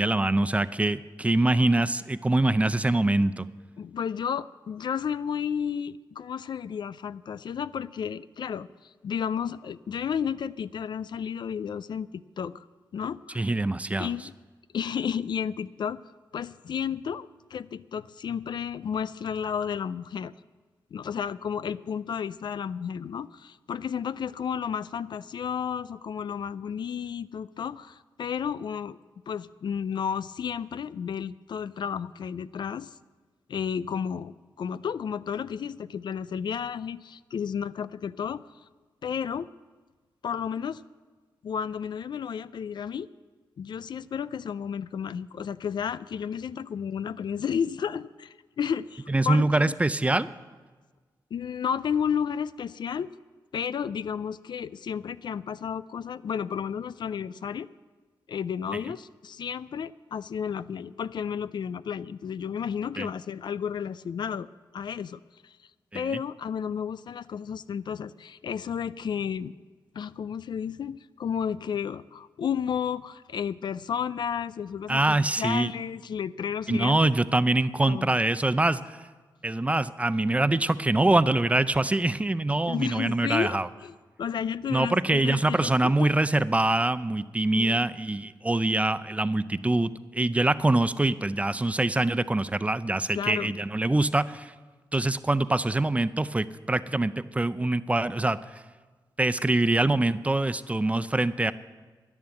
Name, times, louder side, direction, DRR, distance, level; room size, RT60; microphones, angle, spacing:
voice 1, 0.0-3.5 13.4-14.1 49.1-50.3 63.0-63.1 65.9-66.0 74.9-75.7 76.7-79.0 79.4-83.7 84.7-94.5 94.9-98.4 99.2-101.5, right 2 dB, 15° right, 14 dB, 0.5 m, -24 dB
voice 2, 3.8-12.7 12.9-13.5 14.0-14.3 14.7-16.0 16.3-20.3 20.9-29.0 29.3-32.9 33.5-38.4 39.0-39.5 40.2-40.8 41.4-43.1 43.6-49.8 51.3-53.1 53.5-57.7 58.3-64.5 64.7-65.5 65.9-69.6 69.9-77.0 77.9-78.1 82.6-86.1 87.5-87.7 93.1-93.5, left 7 dB, 65° left, 16 dB, 0.4 m, -32 dB
11.0 x 10.5 x 7.6 m, 1.4 s
cardioid pair, 85°, 8 cm